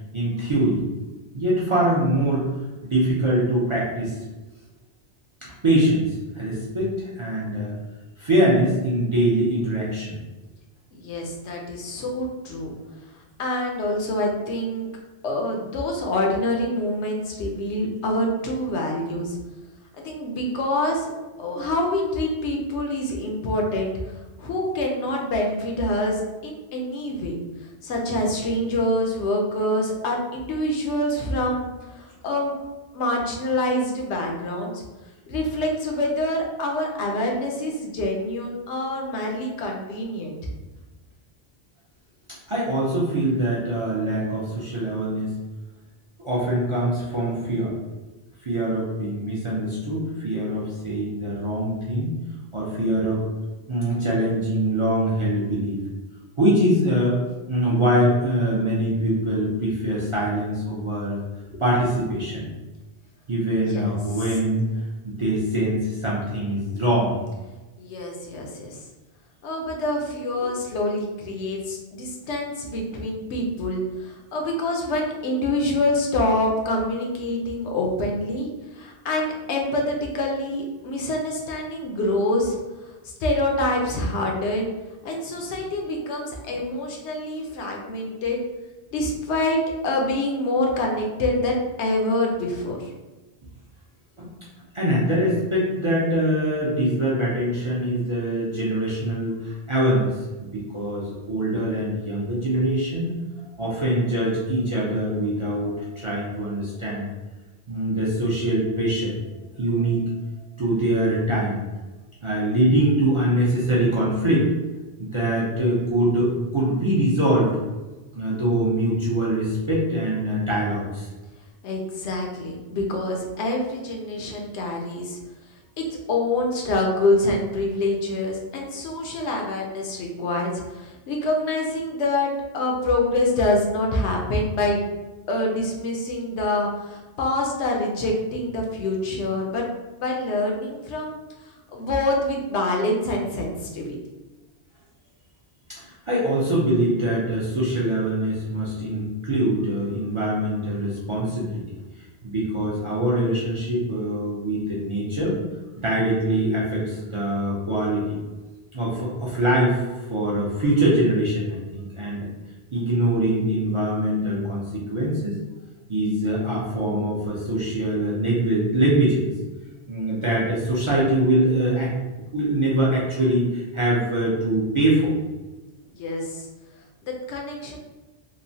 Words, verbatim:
in theory, yet far more difficult to practice patience, respect, and uh, fairness in daily interaction. Yes, that is so true. And also, I think uh, those ordinary moments reveal our true values. I think because uh, how we treat people is important who cannot benefit us in any way, such as strangers, workers, or individuals from um, marginalized backgrounds, reflects whether our awareness is genuine or merely convenient. I also feel that uh, lack of social awareness often comes from fear fear of being misunderstood, fear of saying the wrong thing, or fear of mm, challenging long held belief, which is uh, mm, why uh, many people prefer silence over participation, even uh, Yes. when they sense something is wrong. Yes, yes, yes. Uh, but the fear slowly creates distance between people uh, because when individuals stop communicating openly and empathetically, misunderstanding grows, stereotypes harden, and society becomes emotionally fragmented despite uh, being more connected than ever before. Another aspect that uh, deserve attention is uh, generational awareness because older and younger generation often judge each other without trying to understand mm, the social pressure unique to their time, uh, leading to unnecessary conflict that uh, could could be resolved uh, through mutual respect and uh, dialogues. Exactly, because every generation carries its own struggles and privileges, and social awareness requires recognizing that uh, progress does not happen by uh, dismissing the past or rejecting the future, but by learning from both with balance and sensitivity. I also believe that uh, social awareness must include uh, environmental responsibility because our relationship uh, with nature directly affects the quality of, of life for a future generation, I think, and ignoring environmental consequences is uh, a form of uh, social uh, negli- negligence mm, that a society will uh, act, will never actually have uh, to pay for. Yes, that connection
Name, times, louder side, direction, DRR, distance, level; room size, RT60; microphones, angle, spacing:
voice 1, 0.1-0.8 1.3-2.5 2.8-4.2 5.4-7.8 8.2-10.2 42.5-45.3 46.2-47.7 48.4-52.1 52.5-53.2 53.7-55.8 56.4-57.2 57.5-61.2 61.6-62.5 63.3-64.6 65.0-67.2 72.9-73.0 94.2-94.3 94.7-100.1 100.4-103.2 103.6-107.0 107.7-109.2 109.6-110.1 110.6-111.6 112.2-114.5 115.0-117.5 118.1-121.1 145.7-151.6 152.2-155.4 155.8-158.2 158.7-162.2 162.7-165.4 165.9-169.3 169.9-171.9 172.3-175.1, right 1 dB, 40° right, -7 dB, 0.4 m, -23 dB
voice 2, 10.9-12.7 13.4-14.9 15.2-19.4 20.0-21.1 21.4-32.5 32.9-34.8 35.3-40.4 61.5-61.6 63.7-63.9 67.8-68.8 69.4-82.9 83.2-84.7 85.0-88.4 88.9-92.9 121.6-125.2 125.8-134.8 135.3-139.7 140.0-141.2 141.7-144.0 175.9-176.5 177.0-177.8, left 1 dB, 85° left, 1 dB, 0.9 m, -26 dB
3.0 x 2.1 x 2.6 m, 1.2 s
omnidirectional pair, 1.1 m